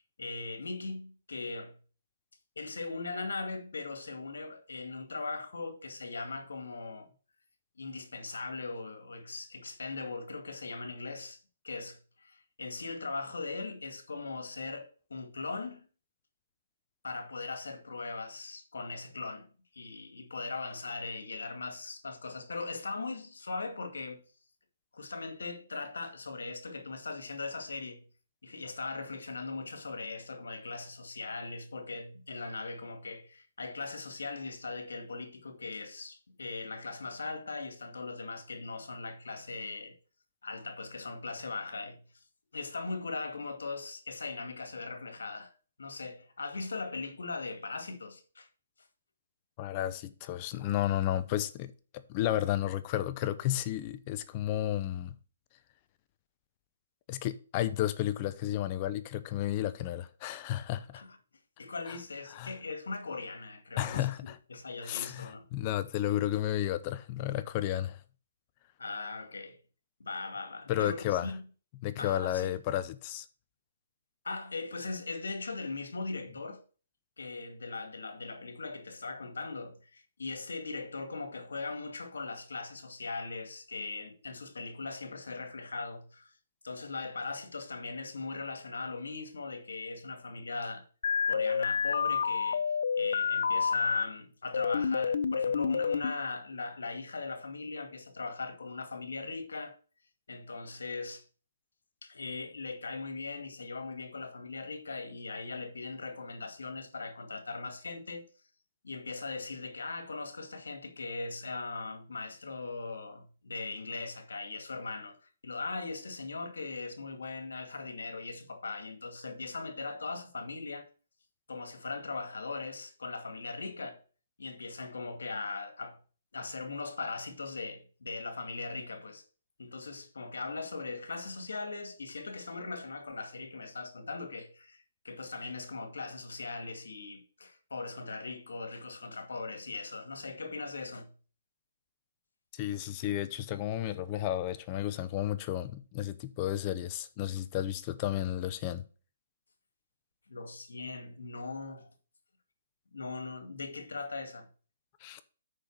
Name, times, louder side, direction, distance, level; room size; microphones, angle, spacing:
voice 1, 0.2-1.8 2.6-7.1 7.8-11.4 11.6-15.8 17.0-24.2 24.9-28.0 28.4-39.9 40.4-42.0 42.5-45.5 45.8-48.5 60.9-61.2 61.6-65.5 68.8-69.6 70.0-71.4 72.0-72.6 74.2-76.6 77.2-86.3 86.6-90.8 91.3-92.6 93.0-99.8 100.3-101.2 102.0-108.2 108.8-115.2 115.4-120.9 121.5-124.0 124.4-126.0 126.3-129.2 129.6-141.1 150.3-151.9 152.9-154.5, left 3 dB, 85° left, 2.1 m, -39 dB
voice 2, 49.6-55.1 57.1-61.0 61.9-62.0 62.3-62.5 63.8-64.4 64.8-68.0 70.7-71.3 71.8-73.3 142.5-148.8 155.0-155.2, left 12 dB, 30° left, 0.8 m, -32 dB
sound 1, 91.0-94.0 94.5-96.1, left 6 dB, 65° left, 0.6 m, -29 dB
6.6 x 6.0 x 6.5 m
hypercardioid pair, 150°, 0 cm